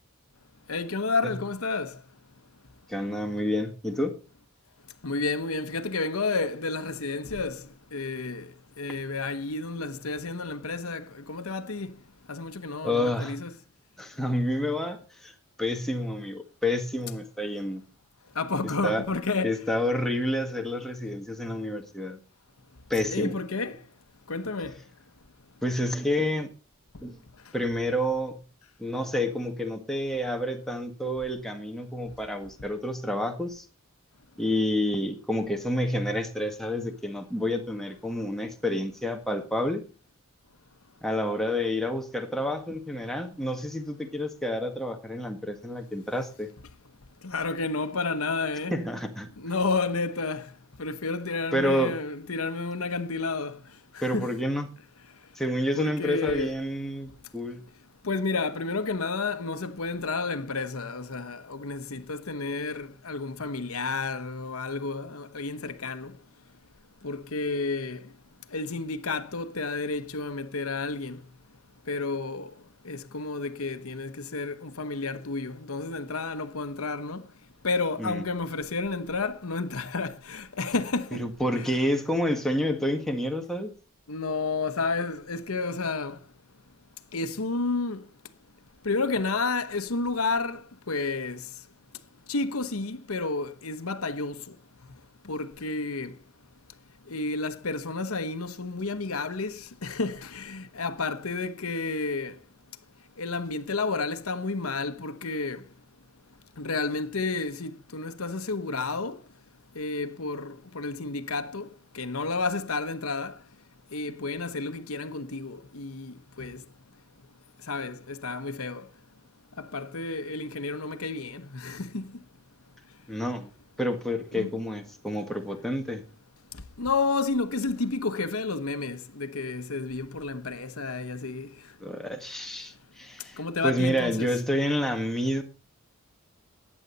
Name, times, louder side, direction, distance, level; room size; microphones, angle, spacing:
voice 1, 0.7-2.0 5.0-7.7 7.9-8.5 8.8-12.0 12.3-13.5 18.4-19.6 23.1-23.8 24.3-24.7 47.2-48.8 49.4-50.5 50.8-53.6 53.9-54.3 55.7-56.5 58.0-66.1 67.0-68.0 68.5-71.2 71.9-72.5 72.8-77.2 77.6-81.2 81.6-81.7 84.1-86.2 87.1-88.0 88.8-90.6 90.9-91.4 92.3-94.5 95.3-96.1 97.1-102.3 103.2-105.6 106.6-109.2 109.8-111.7 111.9-113.3 113.9-116.6 117.7-118.8 119.6-122.1 124.3-124.5 126.8-131.5 133.4-134.3, left 3 dB, 85° left, 1.1 m, -31 dB
voice 2, 2.9-4.2 12.8-13.4 14.0-15.3 15.6-17.8 18.8-19.0 19.4-22.2 22.9-23.4 25.6-26.5 27.0-27.2 27.5-28.4 28.8-33.6 34.4-39.8 41.0-46.5 48.7-49.3 51.5-52.0 54.0-54.7 55.4-57.6 78.0-78.2 81.1-83.7 123.1-123.5 123.8-126.0 131.8-135.4, left 1 dB, ahead, 1.8 m, -29 dB
14.5 x 9.8 x 4.1 m
head